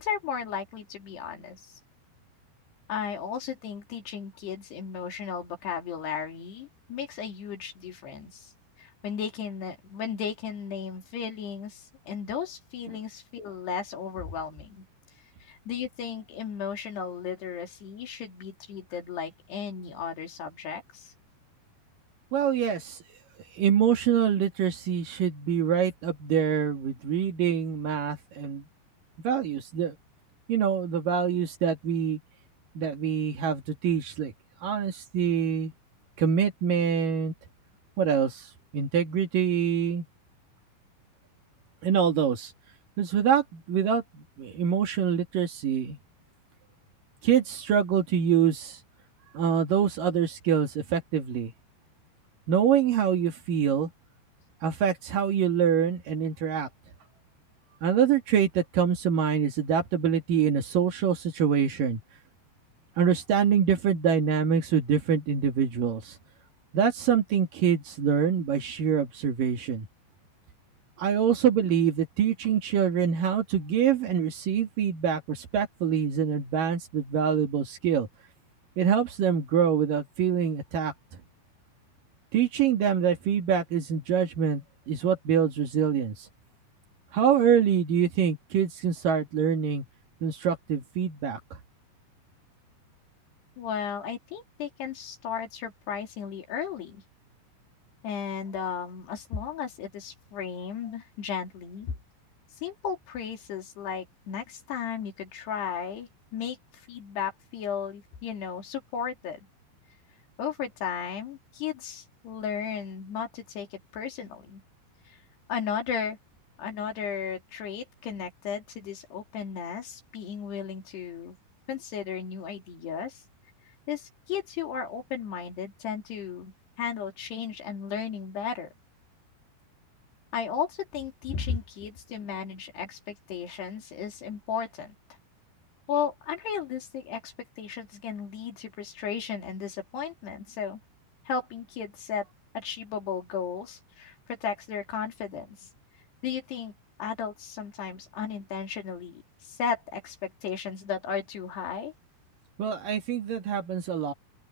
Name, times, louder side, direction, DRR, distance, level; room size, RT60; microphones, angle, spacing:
voice 1, 0.0-1.6 2.9-8.5 8.8-14.9 15.4-21.1 93.6-97.0 98.0-101.9 102.6-106.6 106.9-109.4 110.4-114.6 115.1-115.2 115.5-116.2 116.6-121.4 121.7-123.2 123.9-128.7 130.3-134.9 135.9-140.8 141.3-142.3 142.6-145.7 146.2-146.7 147.0-151.9, left 7 dB, 75° left, 5.1 m, -35 dB
voice 2, 22.3-23.0 23.5-28.7 29.2-29.9 30.5-32.2 32.7-34.3 34.6-35.7 36.2-37.3 38.0-38.5 38.7-40.0 41.8-42.5 43.0-46.0 47.2-48.8 49.3-51.5 52.5-53.9 54.6-56.7 57.8-62.0 63.0-66.2 66.7-69.9 71.0-78.1 78.8-80.9 82.3-86.3 87.1-89.8 90.2-91.4 152.6-154.1, right 8 dB, 60° right, 3.3 m, -25 dB
open air
omnidirectional pair, 4.8 m